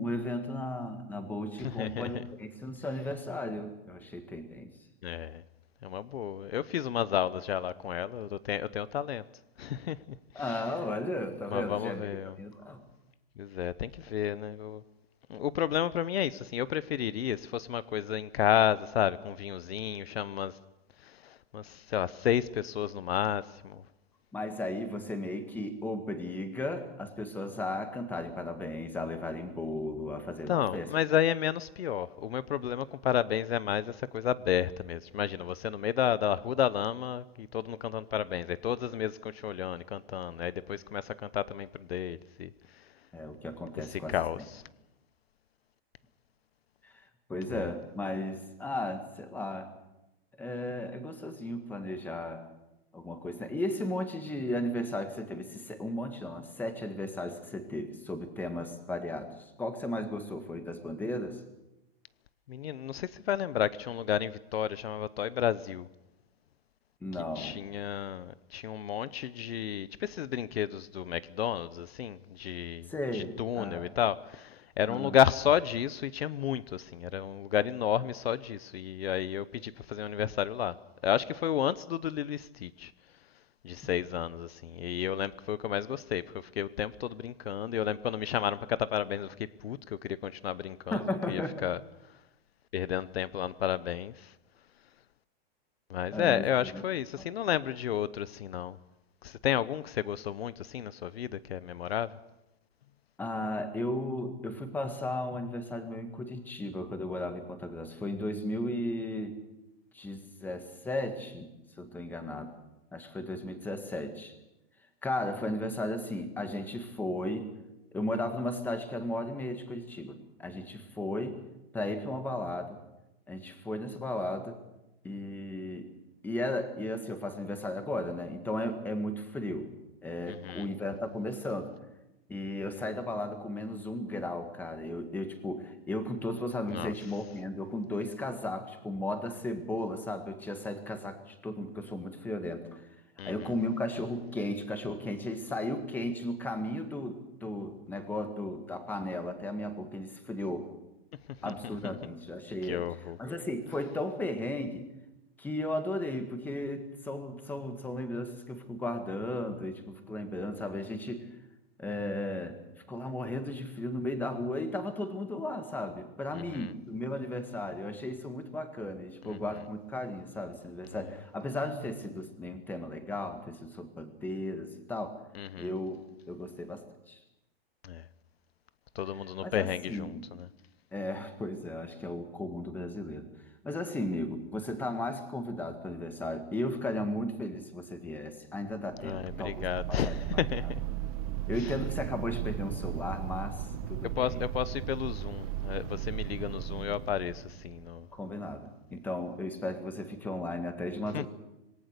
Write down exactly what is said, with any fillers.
um evento na, na Bolt com podcast no seu aniversário. Eu achei tendência. É, é uma boa. Eu fiz umas aulas já lá com ela, eu tenho, eu tenho talento. Ah, olha, tá Mas vendo? vamos Já ver. não. Pois é, tem que ver, né? O, o problema pra mim é isso, assim, eu preferiria se fosse uma coisa em casa, sabe? Com um vinhozinho, chama umas, umas, sei lá, seis pessoas no máximo. Mas aí você meio que obriga as pessoas a cantarem parabéns, a levarem bolo, a fazerem uma Então, festa. mas aí é menos pior. O meu problema com parabéns é mais essa coisa aberta mesmo. Imagina, você no meio da, da Rua da Lama e todo mundo cantando parabéns. Aí todas as mesas ficam te olhando e cantando. Aí depois começa a cantar também pro deles. E É o que acontece esse quase sempre. caos. Pois É. é, mas, ah, sei lá, é, é gostosinho planejar alguma coisa, né? E esse monte de aniversário que você teve, esse se- um monte não, sete aniversários que você teve, sobre temas variados, qual que você mais gostou? Foi das bandeiras? Menino, não sei se você vai lembrar que tinha um lugar em Vitória, chamava Toy Brasil, que Não. tinha, tinha um monte de, tipo esses brinquedos do McDonald's, assim, de, de Sei. túnel e Ah, tal. Era um lugar ah, só disso e tinha muito, assim, era um lugar enorme só disso. E aí eu pedi pra fazer um aniversário lá. Eu acho que foi o antes do do Lilo e Stitch, de seis anos, assim. E eu lembro que foi o que eu mais gostei, porque eu fiquei o tempo todo brincando. E eu lembro quando me chamaram pra cantar parabéns, eu fiquei puto, que eu queria continuar brincando, não queria ficar perdendo tempo lá no parabéns. Mas é, eu acho que foi isso. Assim, não lembro de outro, assim, não. Você tem algum que você gostou muito, assim, na sua vida, que é memorável? Ah, eu, eu fui passar um aniversário meu em Curitiba, quando eu morava em Ponta Grossa. Foi em dois mil e dezessete, se eu estou enganado. Acho que foi dois mil e dezessete. Cara, foi aniversário assim. A gente foi. Eu morava numa cidade que era uma hora e meia de Curitiba. A gente foi pra ir pra uma balada. A gente foi nessa balada e, e, era, e assim, eu faço aniversário agora, né? Então é, é muito frio. É, o Uhum. inverno tá começando. E eu saí da balada com menos um grau, cara. Eu, eu, tipo, eu com todos os meus amigos, a gente Nossa. morrendo, eu com dois casacos, tipo, moda cebola, sabe? Eu tinha saído do casaco de todo mundo, porque eu sou muito friorento. Aí eu Uhum. comi um cachorro quente, o cachorro quente, ele saiu quente no caminho do, do negócio, do- da panela até a minha boca, ele esfriou absurdamente, já achei Que ele. horror. Mas assim, foi tão perrengue que eu adorei, porque são, são, são lembranças que eu fico guardando, e tipo, eu fico lembrando, sabe? A gente é, ficou lá morrendo de frio no meio da rua e tava todo mundo lá, sabe? Pra Uhum. mim, no meu aniversário. Eu achei isso muito bacana e, tipo, eu guardo com Uhum. muito carinho, sabe? Esse aniversário. Apesar de ter sido nenhum tema legal, ter sido sobre bandeiras e tal, Uhum. eu, eu gostei bastante. É. Todo mundo no Mas perrengue junto, assim, né? é, pois é, acho que é o comum do brasileiro. Mas assim, amigo, você tá mais que convidado para o aniversário. Eu ficaria muito feliz se você viesse. Ainda dá tempo, Ai, talvez, para obrigado. passar de madrugada. Eu entendo que você acabou de perder um celular, mas tudo Eu posso, eu bem. posso ir pelo Zoom. É, Você me liga no Zoom e eu apareço assim no. Combinado. Então, eu espero que você fique online até de madrugada.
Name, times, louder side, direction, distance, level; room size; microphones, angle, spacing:
voice 1, 0.0-4.7 10.3-12.8 24.3-30.9 43.1-44.5 46.8-46.9 47.3-49.7 50.4-52.4 52.9-61.4 67.0-67.6 72.9-73.9 74.9-75.2 90.9-91.6 96.1-96.4 96.7-96.8 97.2-97.3 103.2-109.4 109.9-111.5 111.8-112.5 112.9-114.4 115.0-117.5 117.9-121.4 121.7-122.8 123.3-124.6 125.0-125.9 126.2-129.7 130.0-131.7 132.3-142.8 143.2-150.7 151.4-152.9 153.2-154.9 155.4-161.3 161.8-162.6 162.9-175.2 175.6-177.2 179.4-180.3 180.9-183.3 183.6-190.4 191.5-194.4 198.1-201.3, left 1 dB, 5° left, 1.8 m, -35 dB
voice 2, 1.6-2.1 5.0-5.4 5.8-9.2 9.6-10.0 11.5-12.4 13.4-14.8 15.3-20.5 21.2-23.8 30.5-42.5 43.7-44.6 47.5-47.7 62.5-65.9 67.4-72.9 73.1-80.7 81.0-82.9 83.6-91.0 91.3-91.8 92.7-94.3 95.9-98.8 99.2-102.1 130.3-130.7 136.7-136.9 143.2-143.3 151.4-151.7 152.7-153.2 166.3-166.7 169.2-169.4 175.3-175.7 177.8-178.0 178.9-180.5 189.0-190.8 194.2-198.1 201.1-201.3, left 10 dB, 85° left, 0.9 m, -32 dB
sound 1, 188.8-198.2, right 11 dB, 35° right, 1.0 m, -36 dB
26.5 x 19.0 x 6.7 m
hypercardioid pair, 165°, 30 cm